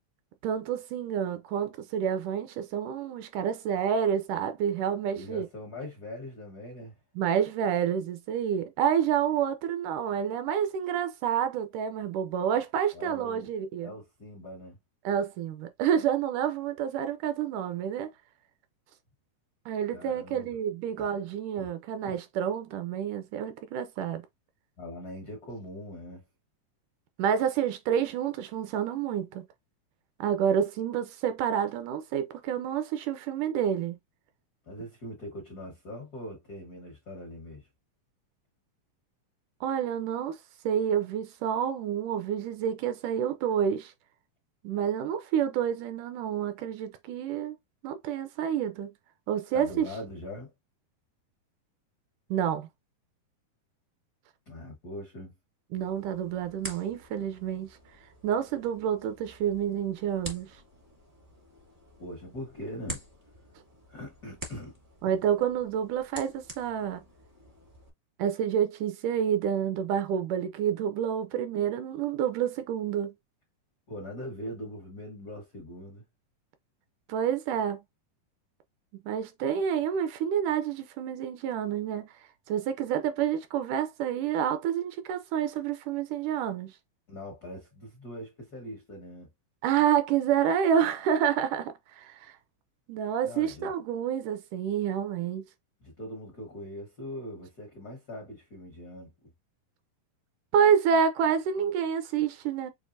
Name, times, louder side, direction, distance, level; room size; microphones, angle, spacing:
voice 1, 0.4-5.5 7.2-13.9 15.0-18.1 19.7-24.2 27.2-29.4 30.2-34.0 39.6-40.4 40.7-43.9 44.6-47.6 47.8-48.9 49.3-49.9 52.3-52.7 55.7-57.7 58.2-60.5 65.0-67.0 68.2-73.1 77.1-77.8 79.1-82.1 82.5-86.7 89.6-92.4 92.9-95.4 100.5-102.7, right 8 dB, 80° right, 2.0 m, -28 dB
voice 2, 5.1-7.0 12.9-13.5 13.8-14.8 19.9-20.6 21.0-21.1 21.5-21.7 22.0-22.2 24.8-26.2 34.6-37.7 49.5-50.5 54.5-55.3 62.0-63.0 63.9-64.8 65.0-65.1 73.9-76.0 87.1-89.3 93.2-93.7 95.8-99.1, left 1 dB, 85° left, 0.8 m, -41 dB
sound 1, 55.7-67.9, equal, 45° right, 0.4 m, -47 dB
6.4 x 2.8 x 2.5 m
omnidirectional pair, 4.0 m